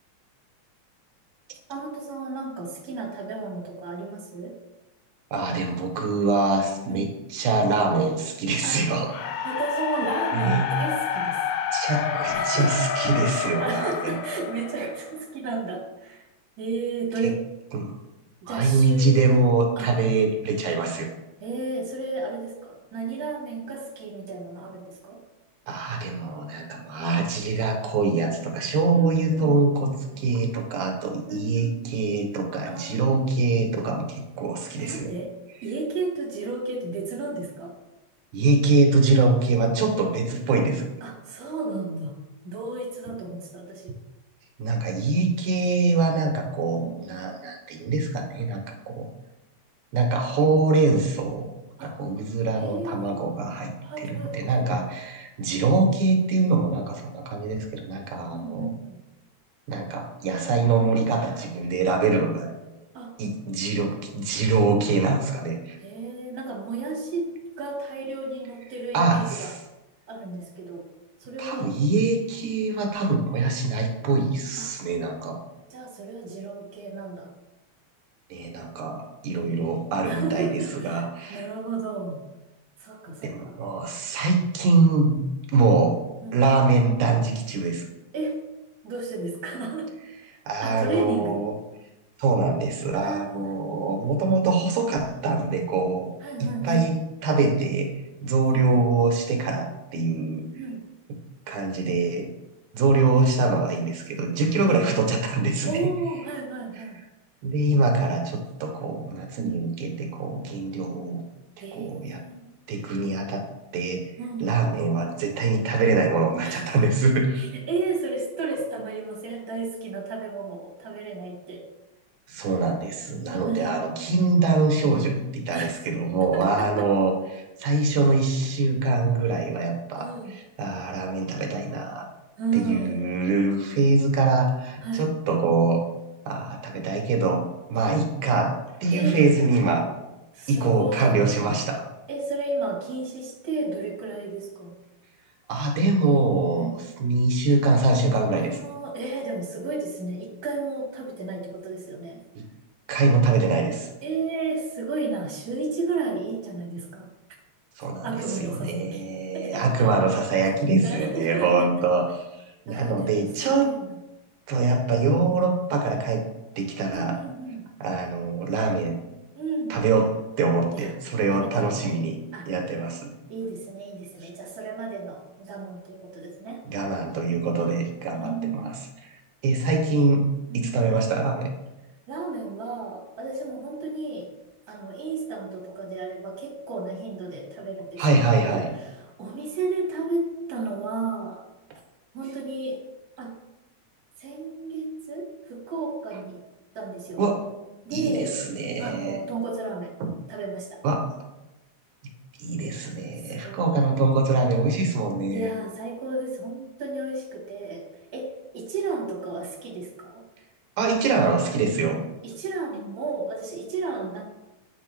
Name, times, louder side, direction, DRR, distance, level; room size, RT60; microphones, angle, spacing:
voice 1, 1.7-4.6 6.9-7.1 8.6-8.9 9.4-11.4 12.3-12.9 13.3-16.3 16.6-17.4 18.4-19.3 19.8-19.9 21.4-25.2 28.9-29.6 31.3-32.1 32.6-33.1 34.8-35.3 35.6-37.7 41.0-42.1 42.4-43.9 46.7-47.1 51.8-52.0 52.6-53.2 53.8-54.7 58.3-59.0 62.9-63.1 65.8-69.5 70.1-70.8 71.2-71.7 74.6-74.7 75.7-77.3 79.3-79.7 80.0-81.0 81.3-82.2 82.8-83.6 86.2-86.4 88.1-88.4 88.8-89.9 90.3-91.4 92.9-93.5 96.2-96.9 98.4-98.8 100.6-100.8 104.6-105.0 105.7-107.0 109.4-109.6 111.6-112.5 114.2-114.5 116.4-116.7 117.3-121.6 123.4-123.8 125.5-125.8 126.3-126.8 129.9-130.3 132.4-133.0 134.8-135.1 137.7-138.0 138.9-139.2 140.3-141.2 142.1-144.7 146.5-146.8 148.3-152.2 154.0-157.1 158.0-159.0 159.3-159.9 160.7-161.7 162.7-163.2 163.6-164.0 166.9-167.7 169.3-169.8 170.7-171.0 171.3-172.0 172.3-172.5 173.3-176.6 178.1-178.7 180.5-180.8 182.1-184.3 184.7-191.4 192.1-192.8 193.2-193.3 194.2-196.4 196.7-197.2 197.8-198.4 198.8-199.9 200.3-200.8 203.2-203.7 205.3-207.8 208.1-210.2 211.7-214.3, right 3 dB, 45° right, -2 dB, 1.3 m, -32 dB
voice 2, 5.3-9.5 10.3-10.7 11.7-14.2 17.2-17.3 17.7-18.0 18.5-21.1 25.7-35.1 38.3-40.9 44.6-49.1 49.9-51.5 51.8-58.7 59.7-62.5 63.2-65.8 68.9-69.5 71.4-75.4 78.3-81.4 83.2-85.2 85.5-86.0 86.3-87.9 90.5-91.6 92.2-96.1 96.4-96.9 97.2-97.9 98.2-100.5 101.1-101.2 101.5-102.3 102.7-105.7 107.4-111.2 111.7-112.2 112.7-113.5 113.7-114.1 114.4-117.5 122.3-132.1 132.5-135.9 136.3-137.4 137.7-139.9 140.5-141.8 145.5-146.7 147.0-148.6 152.4-152.5 152.9-153.9 157.8-162.3 162.7-163.7 164.5-166.2 166.6-167.2 167.8-169.1 169.7-172.2 172.5-173.1 176.7-178.7 179.4-180.2 180.5-181.5 188.0-188.7 197.2-197.4 197.9-199.2 200.0-200.1 200.8-201.1 202.4-205.5 210.8-212.0, right 3 dB, 85° right, 3 dB, 2.3 m, -24 dB
sound 1, 9.1-15.2, left 7 dB, 80° left, 1.5 m, -28 dB
8.8 x 4.3 x 3.1 m, 1.0 s
omnidirectional pair, 3.3 m